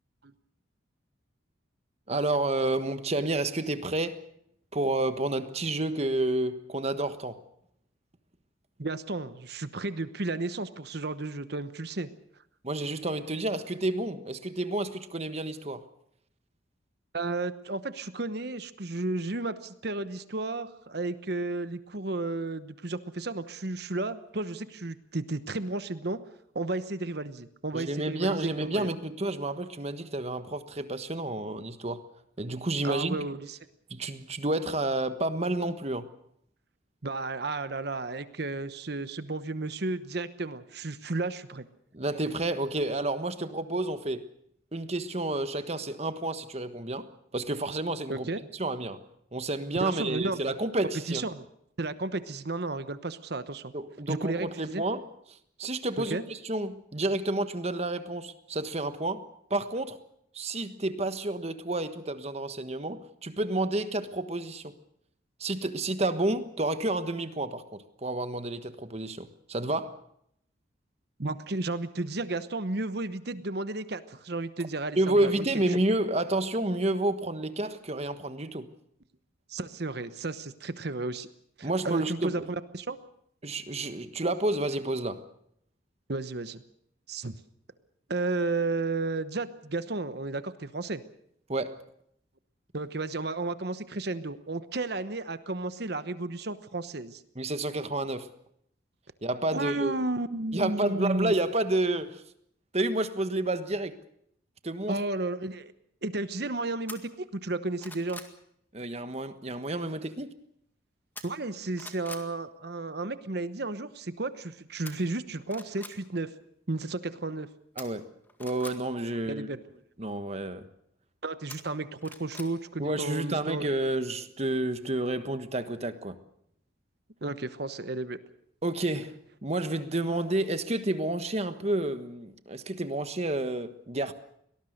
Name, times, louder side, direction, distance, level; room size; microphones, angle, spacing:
voice 1, 2.1-4.2 4.7-7.4 12.6-15.9 27.7-32.0 32.4-33.2 33.9-36.1 41.9-44.3 44.7-48.3 48.5-49.0 49.3-51.2 53.7-55.0 55.6-59.2 59.5-60.0 60.3-64.7 65.4-70.0 75.0-78.7 81.6-82.5 83.4-85.2 91.5-91.8 97.3-98.3 99.2-99.9 100.5-102.2 102.7-104.0 104.6-105.0 108.7-110.3 117.8-118.1 118.4-119.5 120.0-120.7 122.8-126.2 128.6-134.1, right 2 dB, 35° right, 1.3 m, -30 dB
voice 2, 8.8-12.1 17.1-26.2 26.5-28.9 32.8-33.6 37.0-41.7 48.1-48.4 49.8-50.5 51.1-51.4 51.8-53.7 54.1-54.8 56.1-56.2 71.2-75.3 75.7-75.8 79.5-81.3 81.6-82.4 82.7-83.0 86.1-86.6 87.1-87.4 88.1-91.0 92.7-97.2 99.5-101.3 104.9-105.7 106.0-108.2 111.2-116.3 116.7-117.5 119.3-119.6 121.2-123.6 127.2-128.2, right 2 dB, 55° right, 1.0 m, -33 dB
sound 1, 106.9-107.0 107.5-108.4 111.2-111.5 111.8-112.3 114.9-115.0 115.4-116.0 117.8-118.8 121.5-122.5 122.9-123.0, left 2 dB, 10° left, 1.9 m, -44 dB
23.5 x 19.0 x 6.6 m
head